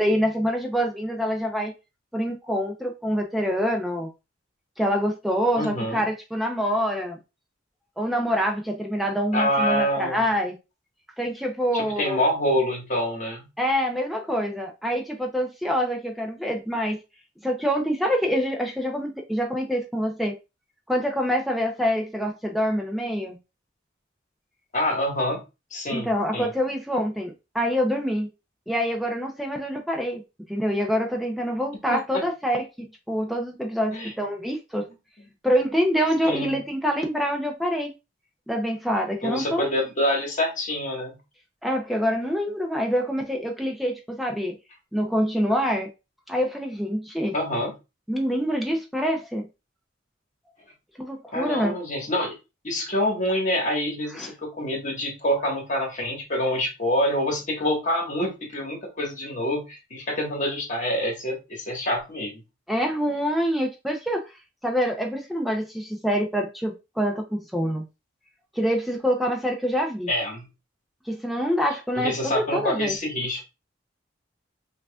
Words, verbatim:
Daí, na semana de boas-vindas, ela já vai pro encontro com um veterano que ela gostou, uhum. só que o cara, tipo, namora. Ou namorava e tinha terminado há uma ah. semana atrás. Então, tipo... Tipo, tem mó rolo, então, né? É, mesma coisa. Aí, tipo, eu tô ansiosa aqui, eu quero ver mais. Só que ontem, sabe que... Eu já, acho que eu já comentei, já comentei isso com você. Quando você começa a ver a série que você gosta, você dorme no meio? Ah, aham. Uh-huh. Sim. Então, sim. aconteceu isso ontem. Aí eu dormi. E aí agora eu não sei mais onde eu parei, entendeu? E agora eu tô tentando voltar toda a série, que, tipo, todos os episódios que estão vistos, pra eu entender onde sim. eu... E tentar lembrar onde eu parei. Da abençoada, que eu não tô... Você poder dar ali certinho, né? É, porque agora eu não lembro mais. Aí eu comecei, eu cliquei, tipo, sabe, no continuar. Aí eu falei, gente, uhum. não lembro disso, parece? Que loucura. Caramba, gente. Não, isso que é o ruim, né? Aí às vezes você fica com medo de colocar muito lá na frente, pegar um spoiler, ou você tem que voltar muito, tem que ver muita coisa de novo, tem que ficar tentando ajustar. É, esse, é, esse é chato mesmo. É ruim, é tipo, por isso que eu... Sabe, é por isso que eu não gosto de assistir série pra, tipo, quando eu tô com sono. Que daí eu preciso colocar uma série que eu já vi. É. Porque senão não dá, tipo, não é... Porque você sabe que não corre esse risco.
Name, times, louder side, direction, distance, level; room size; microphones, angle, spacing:
voice 1, 0.0-1.7 2.1-4.1 4.8-7.2 8.0-10.5 11.2-12.3 13.6-17.0 17.4-20.3 20.9-23.4 25.9-28.3 28.7-30.2 30.5-34.8 35.4-37.9 38.5-39.7 41.6-44.5 44.9-45.9 46.3-47.3 48.1-49.5 51.0-51.8 54.2-54.3 62.7-64.2 64.6-67.9 68.5-70.1 71.1-72.9, equal, ahead, 0.6 m, -26 dB
voice 2, 5.5-6.0 9.3-10.2 11.7-13.5 24.7-25.4 25.7-26.5 31.9-32.2 33.9-34.1 36.2-36.6 39.2-41.2 47.3-47.7 51.3-52.4 52.6-62.4 70.1-70.5 71.9-73.4, left 1 dB, 40° left, 1.4 m, -26 dB
5.8 x 2.4 x 2.3 m
head